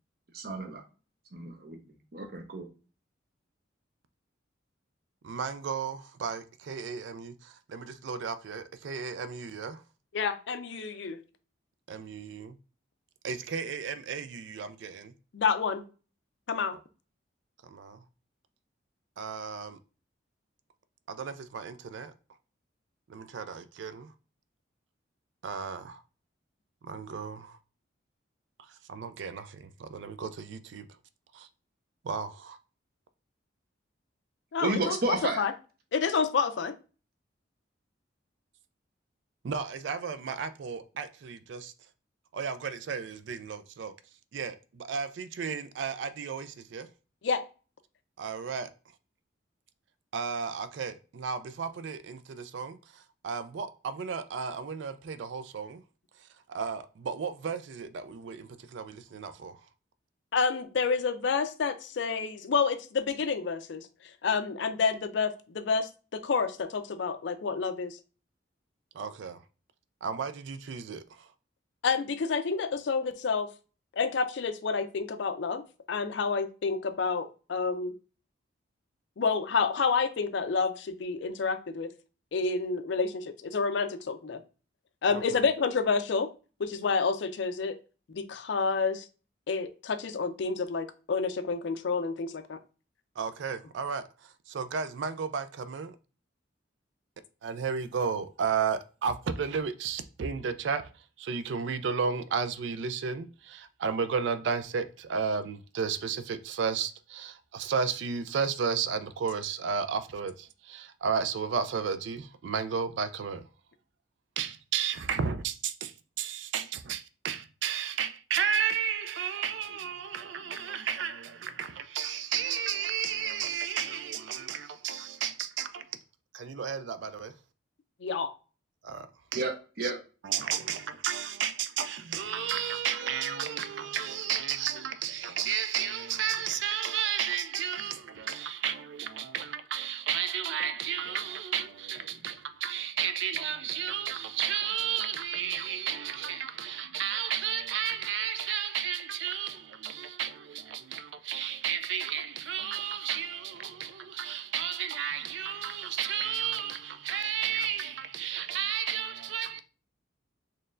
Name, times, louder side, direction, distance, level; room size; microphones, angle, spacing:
voice 1, 0.3-0.8 1.3-1.8 2.1-2.7 34.6-35.5 129.3-130.0, right 3 dB, 50° right, 0.8 m, -31 dB
voice 2, 5.2-9.8 11.9-12.6 13.2-15.1 16.7-16.8 17.6-18.0 19.2-19.8 21.1-22.1 23.1-24.1 25.4-26.0 26.8-27.6 28.6-30.9 31.3-31.5 32.0-32.6 39.4-41.7 42.3-43.9 44.3-46.9 48.2-48.7 50.1-55.8 56.2-59.6 68.9-69.4 70.0-71.3 85.1-85.4 93.2-96.0 97.4-113.5 114.4-126.0 126.3-127.3 128.8-129.1 129.3-129.5 129.8-129.9 130.2-159.6, right 7 dB, 70° right, 0.4 m, -33 dB
voice 3, 10.1-11.2 15.3-15.8 16.5-16.8 34.5-35.5 35.9-36.7 47.2-47.4 60.3-63.9 64.2-68.0 71.8-73.5 74.0-77.9 79.2-81.9 82.3-84.4 85.0-86.3 86.6-87.8 88.1-89.1 89.5-92.6 128.0-128.3, left 5 dB, 70° left, 0.4 m, -29 dB
4.3 x 3.1 x 2.5 m
head